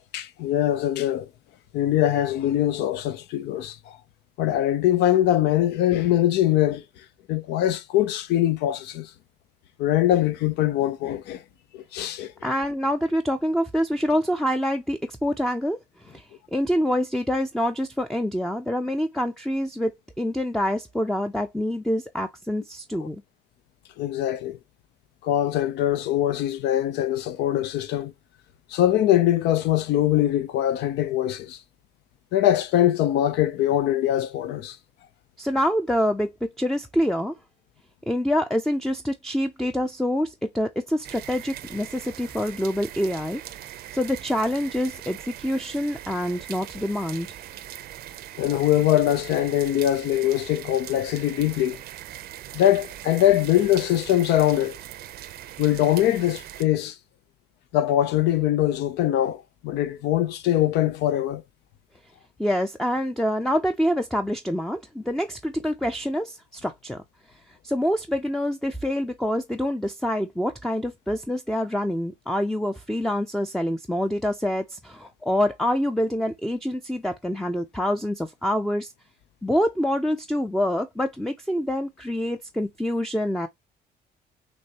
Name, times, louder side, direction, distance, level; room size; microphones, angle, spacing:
voice 1, 0.1-1.3 1.7-4.0 4.4-6.8 7.3-9.1 9.8-11.4 11.7-12.3 23.0-23.1 24.0-24.6 25.2-28.1 28.7-31.6 32.3-34.8 48.4-51.8 52.5-54.8 55.6-57.0 57.7-61.4, left 12 dB, 80° left, 0.6 m, -22 dB
voice 2, 12.4-23.2 35.4-36.3 36.6-37.4 38.1-47.3 62.4-67.0 67.6-78.9 79.4-83.5, equal, ahead, 0.4 m, -26 dB
sound 1, 41.0-56.6, right 13 dB, 65° right, 0.6 m, -41 dB
6.2 x 2.6 x 2.9 m
cardioid pair, 110°, 17 cm